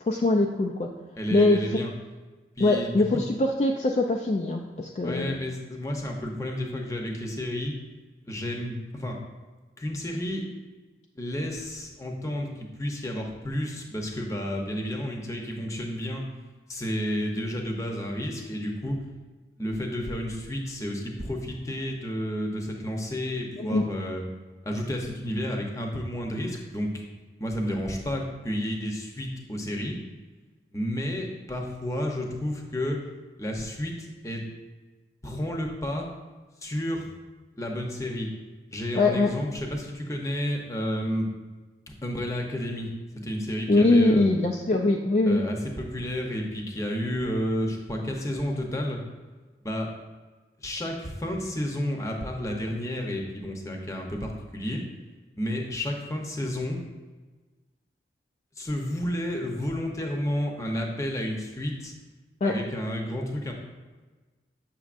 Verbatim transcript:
Franchement, elle est cool, quoi. Elle est, Mais elle est faut, bien. ouais, Puis mais du faut coup, supporter que ça soit pas fini, hein, parce que, ouais, mais c- moi, c'est un peu le problème des fois que j'ai avec les séries. J'aime, enfin, qu'une série laisse entendre qu'il puisse y avoir plus, parce que, bah, bien évidemment, une série qui fonctionne bien, c'est déjà de base un risque, et du coup, le fait de faire une suite, c'est aussi profiter de, de cette lancée et pouvoir euh, ajouter à cet univers avec un peu moins de risques. Donc, moi, ça me dérange pas qu'il y ait des suites aux séries, mais parfois, je trouve que la suite est prend le pas sur la bonne série. J'ai un ouais, ouais. exemple, je sais pas si tu connais euh, Umbrella Academy. C'était une série qui avait Oui, euh, bien sûr, oui, oui, euh, oui. assez populaire et puis qui a eu, euh, je crois, quatre saisons au total. Bah, chaque fin de saison, à part la dernière, et puis bon, c'est un cas un peu particulier, mais chaque fin de saison se voulait volontairement un appel à une suite Ouais. avec un grand truc un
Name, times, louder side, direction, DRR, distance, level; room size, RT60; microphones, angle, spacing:
voice 1, 0.0-0.9 1.3-1.8 2.6-5.4 23.6-23.9 38.9-39.3 43.7-45.4 62.4-62.6, left 2 dB, 40° left, 1 dB, 0.3 m, -22 dB
voice 2, 1.2-1.9 2.6-3.1 5.0-7.7 8.2-9.2 9.8-10.4 11.2-16.2 16.7-19.0 19.6-24.2 24.6-27.0 27.4-30.0 30.7-33.0 33.4-34.4 35.2-36.1 36.6-37.1 37.6-38.3 38.7-41.2 41.9-42.9 43.2-44.3 45.3-49.0 49.6-49.9 50.6-54.8 55.3-56.8 58.6-61.9 62.4-63.5, equal, 20° left, 1 dB, 0.7 m, -31 dB
7.2 x 6.2 x 2.5 m, 1.3 s
head